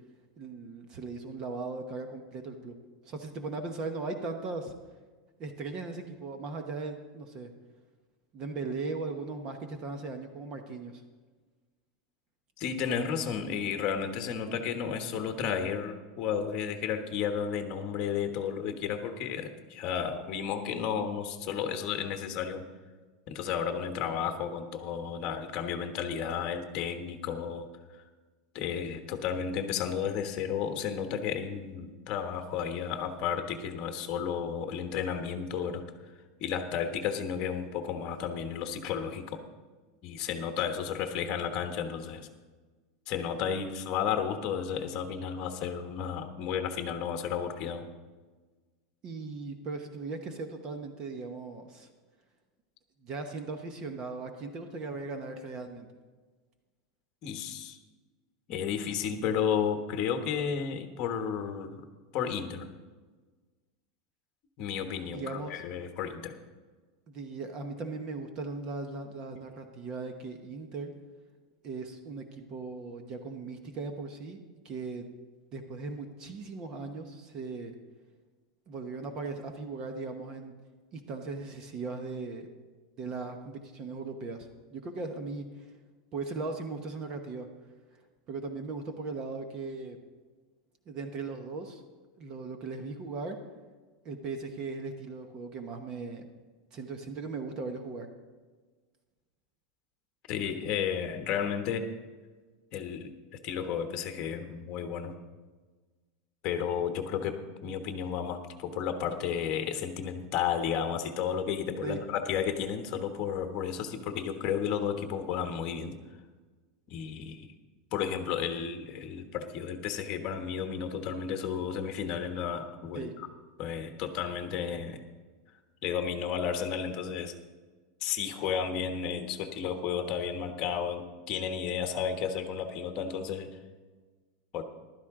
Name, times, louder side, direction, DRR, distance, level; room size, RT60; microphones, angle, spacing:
voice 1, 0.4-2.7 3.0-4.7 5.4-7.5 8.3-11.0 49.0-51.9 53.0-55.9 65.1-65.6 67.1-70.9 71.6-75.0 75.5-77.7 78.7-80.5 80.9-82.5 83.0-85.7 86.1-87.5 88.3-90.0 90.9-91.8 92.2-93.4 94.0-96.3 96.7-98.1 111.8-112.0 122.9-123.1, right 3 dB, 30° right, 6 dB, 1.0 m, -38 dB
voice 2, 12.6-22.6 23.3-27.7 27.9-28.0 28.5-35.8 36.4-39.4 40.0-42.3 43.1-47.9 57.2-57.8 58.5-61.8 62.1-62.7 64.6-66.4 100.3-101.9 102.7-103.1 103.4-105.1 106.4-115.9 116.9-117.5 117.9-123.1 123.6-125.0 125.8-127.3 128.0-133.5 134.5-134.6, left 7 dB, 35° left, 6 dB, 1.3 m, -32 dB
15.0 x 12.0 x 3.7 m, 1.4 s
supercardioid pair, 165°, 2 cm